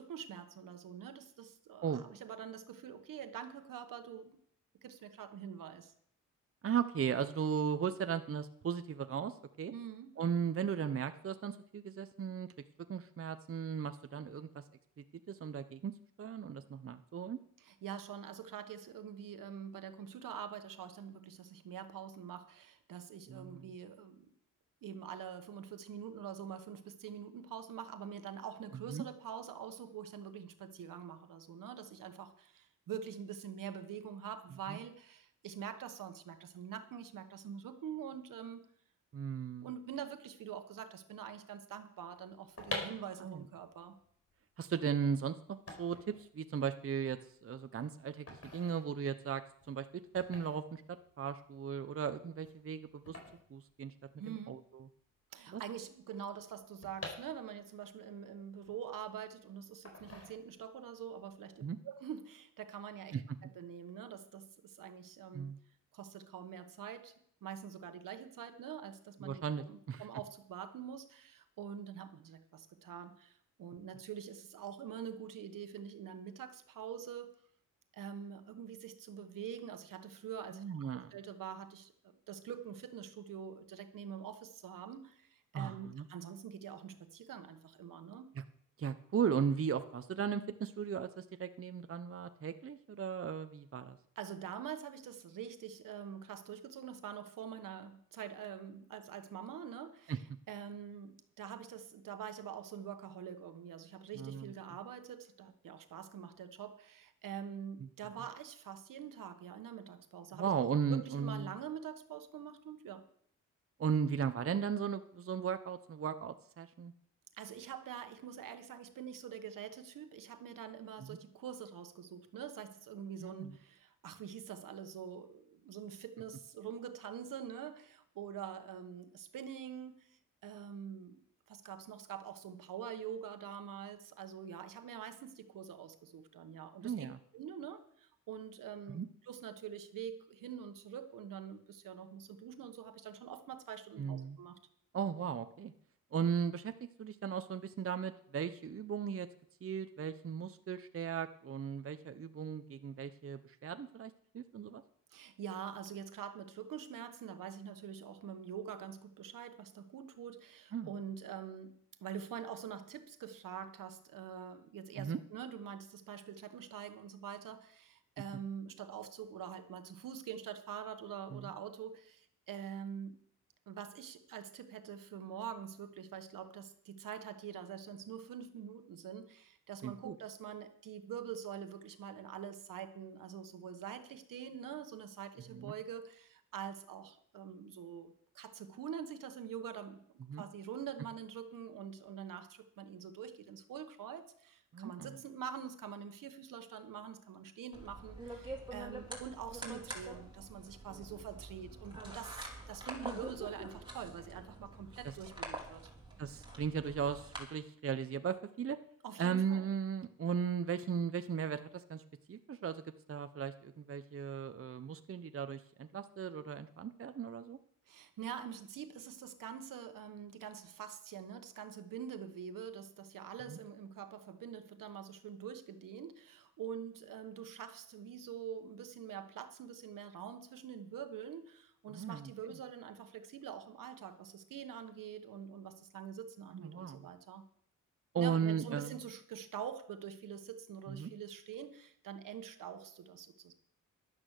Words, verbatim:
Rückenschmerzen oder so, ne? Das das, äh, Oh. habe ich aber dann das Gefühl: „Okay, danke Körper, du gibst mir grad 'n Hinweis.“ Ah, okay, also du holst ja dann das Positive raus, okay. Mhm. Und wenn du dann merkst, du hast dann zu viel gesessen, kriegst Rückenschmerzen, machst du dann irgendwas Explizites, um dagegen zu steuern und das noch nachzuholen? Ja, schon. Also, grad jetzt irgendwie, ähm, bei der Computerarbeit, da schaue ich dann wirklich, dass ich mehr Pausen mache, dass ich Mhm. irgendwie, ähm, eben alle fünfundvierzig Minuten oder so mal fünf bis zehn Minuten Pause mache, aber mir dann auch 'ne Mhm. größere Pause aussuche, wo ich dann wirklich 'n Spaziergang mache oder so, ne? Dass ich einfach wirklich 'n bisschen mehr Bewegung habe, Mhm. weil ich merke das sonst. Ich merke das im Nacken, ich merke das im Rücken und, ähm Mhm. und bin da wirklich, wie du auch gesagt hast bin da eigentlich ganz dankbar dann auch für diese Hinweise Ah vom ja. Körper. Hast du denn sonst noch so Tipps, wie zum Beispiel jetzt, äh, so ganz alltägliche Dinge, wo du jetzt sagst, zum Beispiel Treppen laufen statt Fahrstuhl oder irgendwelche Wege bewusst zu Fuß gehen statt mit dem Mhm. Auto? So was? Eigentlich genau das, was du sagst, ne? Wenn man jetzt zum Beispiel im im Büro arbeitet und das ist jetzt nicht im zehnten Stock oder so, aber vielleicht im Mhm. vierten, da kann man ja echt 'ne Treppe nehmen, ne? Das das ist eigentlich ähm, Mhm. kostet kaum mehr Zeit, meistens sogar die gleiche Zeit, ne, als dass man jetzt Wahrscheinlich. vorm vorm Aufzug warten muss und dann hat man direkt was getan. Und natürlich ist es auch immer 'ne gute Idee, finde ich, in der Mittagspause, ähm, irgendwie sich zu bewegen. Also, ich hatte früher, als ich noch Ah. Angestellte war, hatte ich, äh, das Glück, 'n Fitnessstudio direkt neben dem Office zu haben. Ähm, Aha. ansonsten geht ja auch 'n Spaziergang einfach immer, ne? Ja ja, cool. Und wie oft warst du dann im Fitnessstudio, als das direkt nebendran war? Täglich oder, äh, wie war das? Also, damals habe ich das richtig, ähm, krass durchgezogen. Das war noch vor meiner Zeit, ähm, als als Mama, ne? Ähm, da habe ich das da war ich aber auch so 'n Workaholic irgendwie. Also, ich habe richtig viel Mhm. gearbeitet, da hat mir auch Spaß gemacht, der Job. Ähm, da Mhm. war ich fast jeden Tag, ja, in der Mittagspause. Habe ich Wow, auch und wirklich immer und lange Mittagspause gemacht und ja. Und wie lang war denn dann so 'ne so 'n Workout so 'ne Workout-Session? Also, ich habe da ich muss ja ehrlich sagen, ich bin nicht so der Gerätetyp. Ich habe mir dann immer Mhm. solche Kurse rausgesucht, ne? Sei es jetzt irgendwie so 'n Mhm. ach, wie hieß das alles so so 'n Fitness-Rumgetanze, ne? Oder, ähm, Spinning. Ähm, was gab's noch? Es gab auch so 'n Power-Yoga damals. Also, ja, ich habe mir meistens die Kurse ausgesucht dann, ja. Und das Hm, ging ja. 'ne Stunde, ne? Und, Mhm. ähm, plus natürlich Weg hin und zurück und dann bist du ja noch musst du duschen und so, habe ich dann schon oft mal zwei Stunden Pause Mhm. gemacht. Oh, wow, okay. Und beschäftigst du dich dann auch so 'n bisschen damit, welche Übung jetzt gezielt welchen Muskel stärkt und welcher Übung gegen welche Beschwerden vielleicht hilft und so was? Ja, also jetzt grad mit Rückenschmerzen, da weiß ich natürlich auch mit'm Yoga ganz gut Bescheid, was da guttut. Mhm. Und, ähm, weil du vorhin auch so nach Tipps gefragt hast, äh, jetzt eher so, Mhm. ne, du meintest das Beispiel Treppensteigen und so weiter, ähm, statt Aufzug oder halt mal zu Fuß gehen statt Fahrrad oder Mhm. oder Auto. Ähm, was ich als Tipp hätte für morgens wirklich, weil ich glaube, dass die Zeit hat jeder, selbst wenn's nur fünf Minuten sind, dass man Klingt gut. guckt, dass man die Wirbelsäule wirklich mal in alle Seiten also sowohl seitlich dehnt, ne, so 'ne seitliche Mhm. Beuge, als auch, ähm, so Katze-Kuh nennt sich das im Yoga, dann Mhm. quasi rundet man den Rücken und und danach drückt man ihn so durch, geht ins Hohlkreuz. Kann man Ah. sitzend machen, das kann man im Vierfüßlerstand machen, das kann man stehend machen, Lo que es ponerle ähm, und auch poquito de so 'ne poquito. Drehung, dass man sich quasi so verdreht. Und und das das finden die Wirbelsäule einfach toll, weil sie einfach mal komplett Das durchbewegt wird. das klingt ja durchaus wirklich realisierbar für viele. Auf jeden Fall. Ähm, und welchen welchen Mehrwert hat das ganz spezifisch? Also, gibt's da vielleicht irgendwelche, äh, Muskeln, die dadurch entlastet oder entspannt werden oder so? Na ja, im Prinzip ist es das ganze ähm, die ganzen Faszien, ne, das ganze Bindegewebe, das das ja alles Mhm. im im Körper verbindet, wird da mal so schön durchgedehnt. Und, ähm, du schaffst wie so 'n bisschen mehr Platz, 'n bisschen mehr Raum zwischen den Wirbeln. Und das Ah, macht die okay. Wirbelsäule dann einfach flexibler, auch im Alltag, was das Gehen angeht und und was das lange Sitzen Ah, angeht und so wow. weiter. Ja, wenn jetzt Und, so 'n bisschen äh so sch gestaucht wird durch vieles Sitzen oder durch Mhm. vieles Stehen, dann entstauchst du das sozusa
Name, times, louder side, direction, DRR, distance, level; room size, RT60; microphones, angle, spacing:
voice 1, 0.0-4.4 4.8-5.9 9.7-10.1 17.6-24.3 24.8-38.6 39.6-44.0 54.2-54.6 55.3-63.1 63.4-65.5 65.9-67.1 67.4-77.3 77.9-81.9 82.3-88.3 94.2-100.2 100.5-113.0 117.4-131.2 131.5-137.1 137.3-144.6 155.1-161.7 162.0-173.2 173.7-190.0 190.4-205.9 209.0-209.7 217.9-237.4 238.2-243.5, right 9 dB, 80° right, 9 dB, 1.3 m, -45 dB
voice 2, 6.6-9.7 10.2-12.5 12.9-14.6 15.3-15.9 16.2-17.4 23.3-23.7 28.9-29.0 34.7-34.8 39.1-39.7 43.2-43.4 44.6-53.2 53.5-53.9 54.3-54.9 55.5-55.6 61.6-61.8 63.1-63.2 65.3-65.6 69.2-70.0 80.5-81.1 85.5-86.1 88.4-88.5 88.8-94.0 100.1-100.2 104.2-104.5 107.8-107.9 110.3-111.5 113.8-116.9 121.0-121.2 123.2-123.5 136.8-137.2 138.9-139.1 144.0-144.4 144.9-145.7 146.1-149.3 149.6-154.8 160.7-160.9 165.0-165.2 171.3-171.5 179.8-180.2 185.5-185.7 190.3-190.4 194.7-195.1 205.0-205.1 206.2-208.8 209.2-212.0 212.3-212.8 213.1-217.6 223.5-223.6 231.9-232.3 236.5-237.1 238.1-239.0 240.9-241.1, right 7 dB, 45° right, 10 dB, 0.7 m, -37 dB
sound 1, 42.3-54.4 54.7-54.8 55.0-57.8 58.3-59.3 59.8-60.8 61.2-61.5, left 2 dB, 50° left, 4.4 m, -48 dB
sound 2, 197.7-207.4, right 2 dB, 15° right, 3.5 m, -46 dB
11.5 x 9.7 x 6.5 m, 0.64 s
cardioid pair, 70°, 32 cm